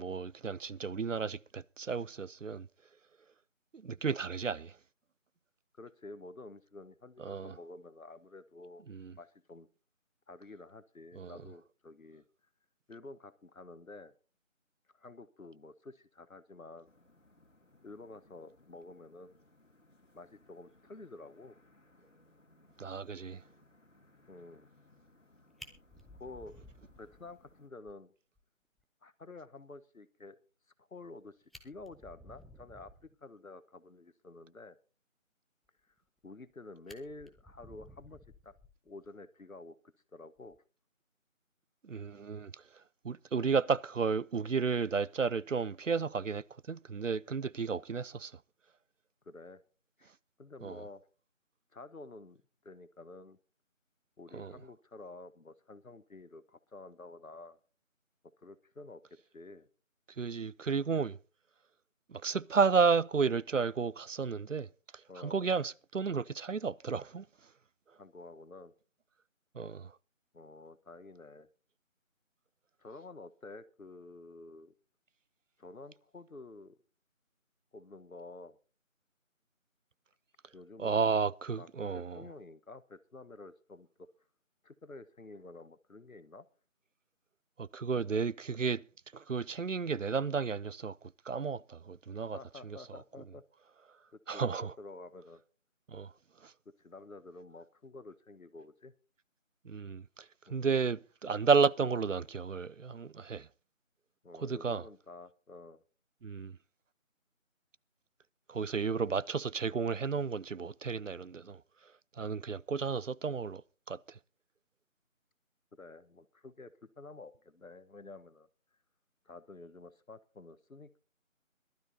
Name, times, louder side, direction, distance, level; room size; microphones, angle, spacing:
voice 1, 0.0-2.7 3.7-4.7 7.2-7.5 8.9-9.1 11.1-11.4 22.8-23.4 41.8-42.5 43.0-48.3 50.6-50.8 54.3-54.5 60.2-61.2 62.1-64.7 65.2-67.2 69.5-69.9 80.8-82.2 87.6-88.8 89.1-92.4 92.6-92.8 94.3-94.7 95.9-96.1 96.4-96.5 99.6-103.5 104.3-104.8 106.2-106.6 108.5-111.6 112.2-113.6 113.9-114.0, right 5 dB, 65° right, 0.5 m, -32 dB
voice 2, 5.8-8.8 9.2-9.7 10.3-12.2 12.9-14.1 14.9-16.9 17.8-19.3 20.1-21.6 24.3-24.7 26.2-26.7 27.0-28.1 29.0-30.4 30.8-34.8 36.2-38.5 38.8-39.8 40.1-40.6 49.2-49.6 50.0-50.1 50.4-51.0 51.7-53.4 54.2-57.6 58.4-59.0 59.3-59.7 65.1-65.5 68.0-68.7 70.3-71.5 72.8-74.7 75.6-76.8 77.7-78.6 80.5-81.0 81.6-81.7 81.9-84.1 84.6-86.5 92.3-93.4 94.1-95.4 96.6-98.9 100.5-100.6 104.2-105.8 115.7-118.5 119.2-121.0, left 2 dB, 85° left, 1.2 m, -50 dB
sound 1, 16.8-27.7, left 2 dB, 60° left, 2.4 m, -65 dB
Fire, 25.3-25.4 25.6-27.5 27.9-28.0 28.3-28.4 28.8-28.9 31.0-31.1 31.4-33.2 36.0-36.5 36.9-39.1 40.4-40.6, equal, ahead, 0.6 m, -55 dB
22.5 x 12.5 x 2.7 m
figure-of-eight pair, 175°, 41 cm